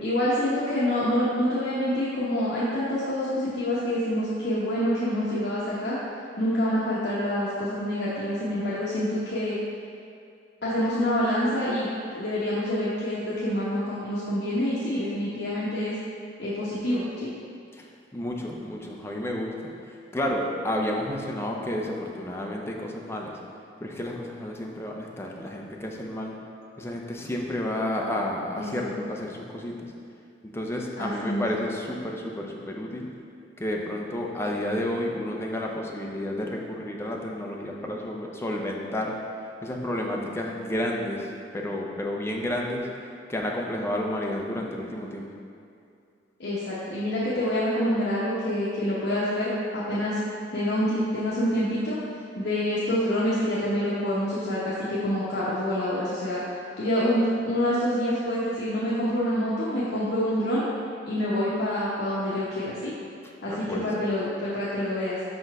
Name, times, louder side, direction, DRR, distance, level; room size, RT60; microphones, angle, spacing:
voice 1, 0.0-6.0 6.4-9.6 10.6-16.0 16.4-17.0 28.6-28.9 31.0-31.6 46.4-50.2 50.5-52.0 52.4-56.4 56.8-60.6 61.0-62.9 63.4-65.2, equal, 65° left, -9 dB, 0.9 m, -27 dB
voice 2, 17.7-19.5 19.8-23.4 23.8-29.9 30.5-33.1 33.6-39.1 39.6-42.9 43.3-45.3 63.2-63.9, left 1 dB, 15° left, -1 dB, 0.6 m, -31 dB
5.3 x 4.3 x 4.6 m, 2.4 s
head